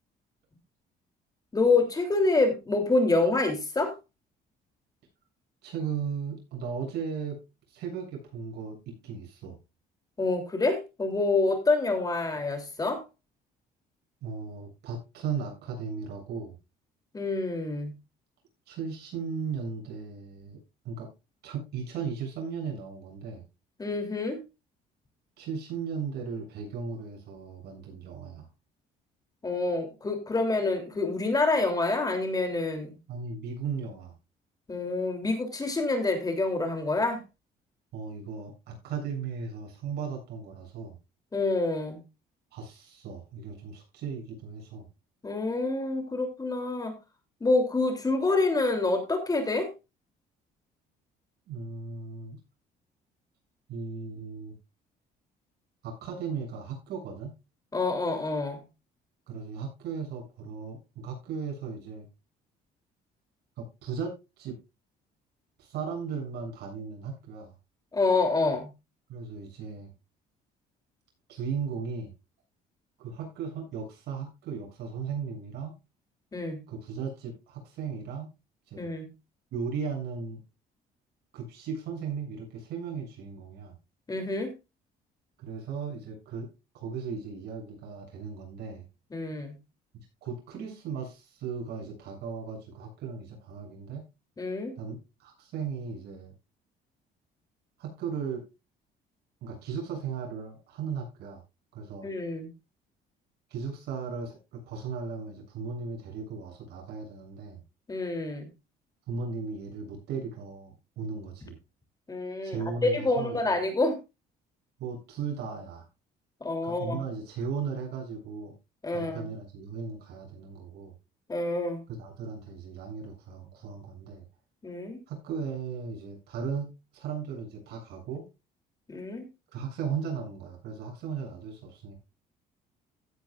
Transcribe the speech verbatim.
너 최근에 뭐 본 영화 있어? 최근 나 어제 새벽에 본 거 있긴 있어. 어, 그래? 어, 뭐 어떤 영화였어? 어, 바튼 아카데미라고 음, 칠십 년대 그러니까 이천이십삼 년에 나온 건데 음, 칠십 년대를 배경으로 해서 만든 영화야. 어, 그, 그러면은 그 우리나라 영화야? 아니면은, 아니 미국 영화. 어, 미국 칠십 년대 배경으로 한 거야? 어, 이거 아카데미에서 상 받았던 거라서 어, 봤어. 이게 좀 숙제이기도 해서. 어, 그렇구나. 뭐 그 줄거리는 어떻게 돼? 음, 이 아카데미가 학교거든. 어, 어, 그래서 이 학교에서 벌어 학교에서 이제 그러니까 부잣집 사람들만 다니는 학교야. 어, 어, 그래서 이제 주인공이 그 학교 선, 역사 학교 역사 선생님이랑 응, 그 부잣집 학생이랑 이제 응, 요리하는 급식 선생님 이렇게 세 명이 주인공이야. 응, 그래서 이제 그 거기서 이제 이야기가 되는 건데 응, 이제 곧 크리스마스가 이제 다가와가지고 학교는 이제 방학인데 응, 난 학생이 이제 학교를 그러니까 기숙사 생활을 하는 학교야. 그래서 응, 기숙사를 벗어나려면 이제 부모님이 데리고 와서 나가야 되는데 응, 부모님이 얘를 못 데리러 오는 거지. 응. 안 재혼을 데리고 오는 건 해서 아니고? 뭐 둘 다야. 그러니까 어, 엄마 이제 재혼을 해가지고 응, 남편이랑 이제 여행을 가야 되는 거고 응, 그 아들한테 이제 양해를 구한, 구한 건데 응, 학교에 이제 다른 사람들은 이제 다 가고 응, 그 학생 혼자 남은 거야. 그래서 학생 혼자 놔둘 수 없으니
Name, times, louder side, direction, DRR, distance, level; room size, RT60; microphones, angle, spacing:
voice 1, 1.5-3.9 10.2-13.0 17.1-17.9 23.8-24.4 29.4-32.9 34.7-37.2 41.3-42.0 45.2-46.9 47.4-49.7 57.7-58.6 67.9-68.7 76.3-76.6 78.8-79.1 84.1-84.5 89.1-89.6 94.4-94.7 102.0-102.5 107.9-108.5 112.1-112.6 112.8-114.0 116.4-117.0 118.8-119.3 121.3-121.8 124.6-125.0 128.9-129.3, left 3 dB, 20° left, 5 dB, 3.1 m, -27 dB
voice 2, 5.6-7.4 7.7-9.6 14.2-16.6 18.7-21.1 21.4-23.4 25.4-28.5 33.1-34.1 37.9-41.0 42.5-44.9 51.5-52.4 53.7-54.6 55.8-57.3 59.3-62.1 63.6-64.6 65.6-67.5 69.1-69.9 71.3-72.1 73.0-75.8 76.7-78.3 78.7-78.9 79.5-80.4 81.3-83.8 85.4-86.5 86.7-88.8 90.2-94.1 94.8-96.3 97.8-98.4 99.4-101.4 101.7-102.1 103.5-107.6 109.1-111.6 112.4-113.5 114.8-115.9 116.6-118.5 118.9-120.9 122.0-124.2 125.1-128.3 129.5-132.0, right 5 dB, 75° right, 0 dB, 7.6 m, -36 dB
15.5 x 9.9 x 2.5 m, 0.26 s
cardioid pair, 110°, 17 cm